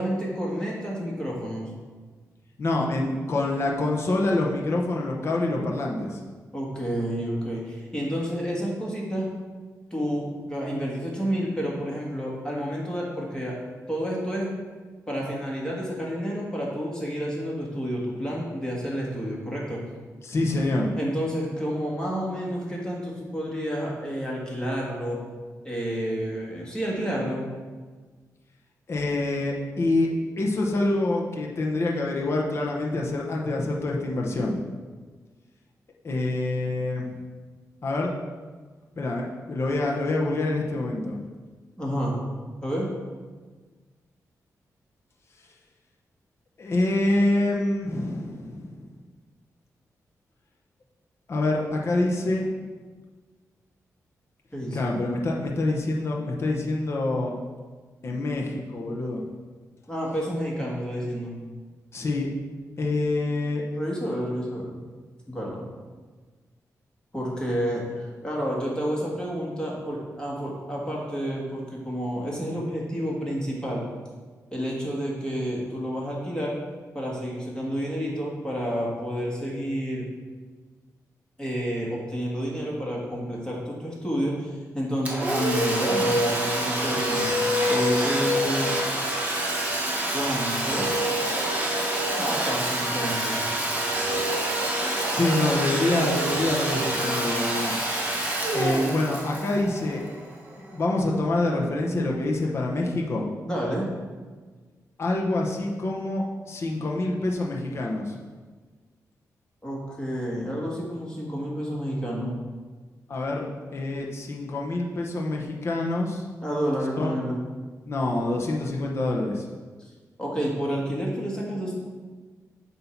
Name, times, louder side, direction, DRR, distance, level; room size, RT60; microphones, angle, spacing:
voice 1, 0.0-1.7 6.5-9.3 9.9-13.6 13.9-14.5 15.1-19.8 20.9-25.2 25.6-27.4 41.8-42.2 42.6-42.9 54.5-54.8 59.9-61.3 63.7-64.8 65.3-65.6 67.1-73.8 74.5-76.6 76.9-80.1 81.4-87.3 87.7-88.7 90.1-90.9 92.0-93.5 103.4-103.9 109.6-112.3 116.4-117.4 119.8-119.9 120.2-121.7, equal, 15° left, -4 dB, 1.8 m, -30 dB
voice 2, 2.6-6.2 20.2-20.9 28.9-30.1 30.4-34.6 36.0-37.0 37.8-38.1 39.0-41.2 46.6-48.8 51.3-52.7 54.7-57.3 58.0-59.2 61.9-62.3 62.8-63.6 95.1-97.8 98.5-100.0 100.7-103.3 105.0-108.1 113.1-113.4 113.7-116.2 117.0-117.1 117.9-119.5, left 2 dB, 45° left, -1 dB, 0.8 m, -26 dB
Domestic sounds home sounds, 85.1-100.5, right 1 dB, 25° right, 1.1 m, -26 dB
7.9 x 2.8 x 5.8 m, 1.4 s
wide cardioid pair, 110°, 6 cm